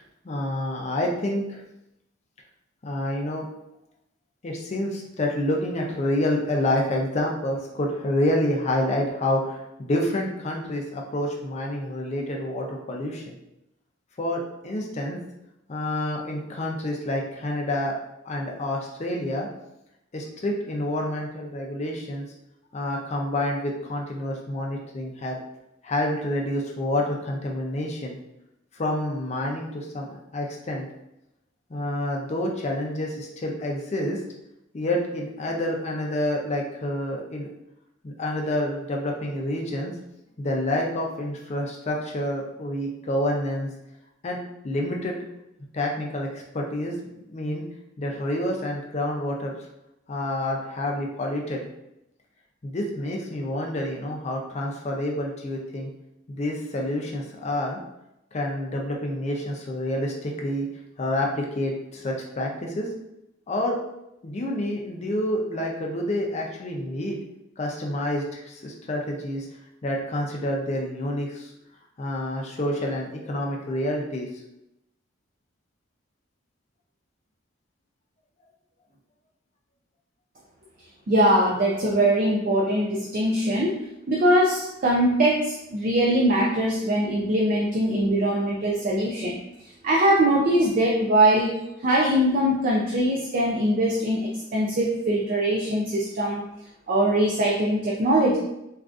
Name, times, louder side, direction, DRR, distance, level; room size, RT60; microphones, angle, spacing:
voice 1, 0.2-1.6 2.8-3.4 4.4-13.4 14.2-15.2 15.7-17.9 18.2-19.5 20.1-22.3 22.7-25.4 25.8-28.2 28.7-30.9 31.7-34.2 34.7-37.5 38.0-39.9 40.4-43.7 44.2-44.4 44.6-45.2 45.7-47.0 47.3-47.6 48.0-49.6 50.1-51.6 52.6-55.9 56.3-57.8 58.3-60.7 61.0-62.9 63.5-63.8 64.2-67.2 67.6-69.5 69.8-71.5 72.0-74.3, left 1 dB, 35° left, 0 dB, 0.5 m, -28 dB
voice 2, 81.1-83.8 84.1-89.4 89.8-96.4 96.9-98.4, right 1 dB, 45° right, -2 dB, 0.4 m, -22 dB
3.5 x 2.4 x 2.4 m, 0.85 s
head